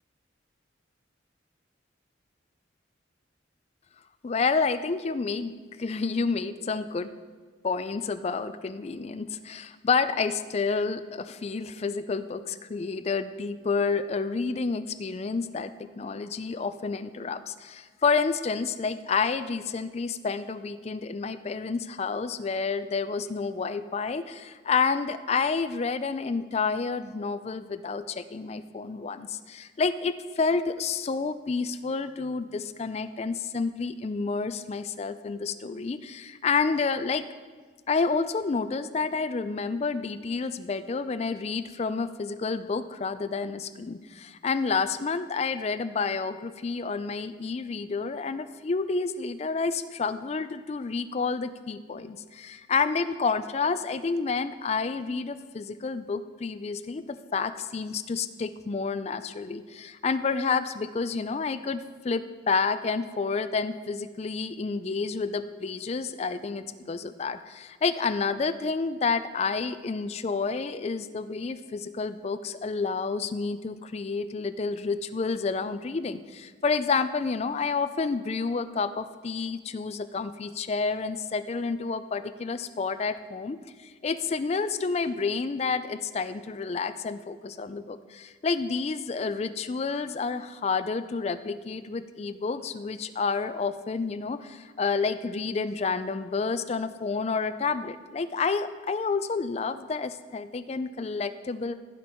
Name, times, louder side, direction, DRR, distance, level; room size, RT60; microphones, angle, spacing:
voice 1, 4.2-5.5 5.8-7.1 7.6-37.2 37.9-101.7, left 4 dB, 35° left, 12 dB, 0.3 m, -29 dB
15.5 x 5.2 x 4.4 m, 1.5 s
head